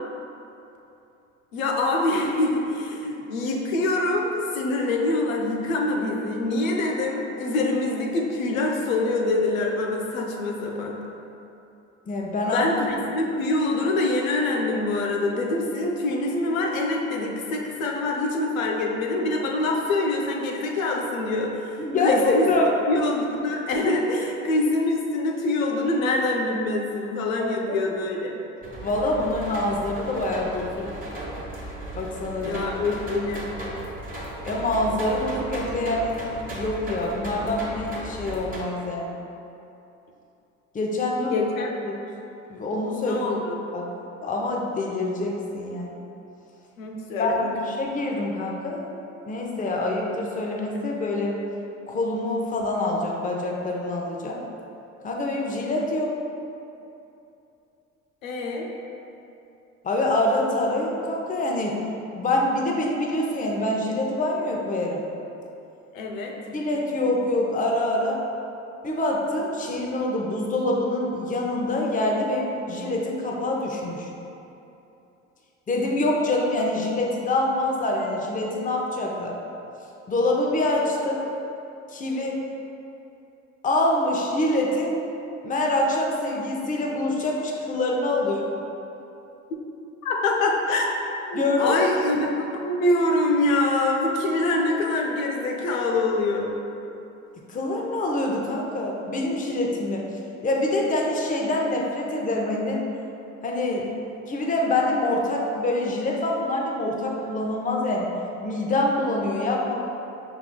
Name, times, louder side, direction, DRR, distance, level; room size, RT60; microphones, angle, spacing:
voice 1, 1.5-11.0 12.5-22.5 22.9-28.4 32.4-33.5 41.3-41.7 43.0-43.6 46.8-47.7 58.2-58.7 65.9-66.3 90.0-90.9 91.3-92.3 92.6-96.5, left 2 dB, 85° left, 0 dB, 0.6 m, -25 dB
voice 2, 12.1-12.7 21.8-22.7 27.7-27.8 28.8-30.9 31.9-32.6 34.5-36.2 36.5-39.2 40.7-42.0 42.5-43.2 43.7-43.9 44.2-46.0 47.2-48.8 49.3-51.4 51.9-54.4 55.0-56.2 59.8-61.8 62.2-65.0 66.5-68.2 68.8-74.1 75.7-79.4 80.1-81.2 81.9-82.4 83.6-85.0 85.4-88.5 91.3-91.8 97.5-100.1 100.4-102.9 103.4-103.9 104.3-108.1 108.4-109.7, left 2 dB, 20° left, -1 dB, 0.6 m, -25 dB
sound 1, 28.6-38.6, right 1 dB, 20° right, 1.4 m, -36 dB
5.6 x 3.7 x 2.2 m, 2.8 s
hypercardioid pair, 65°, 39 cm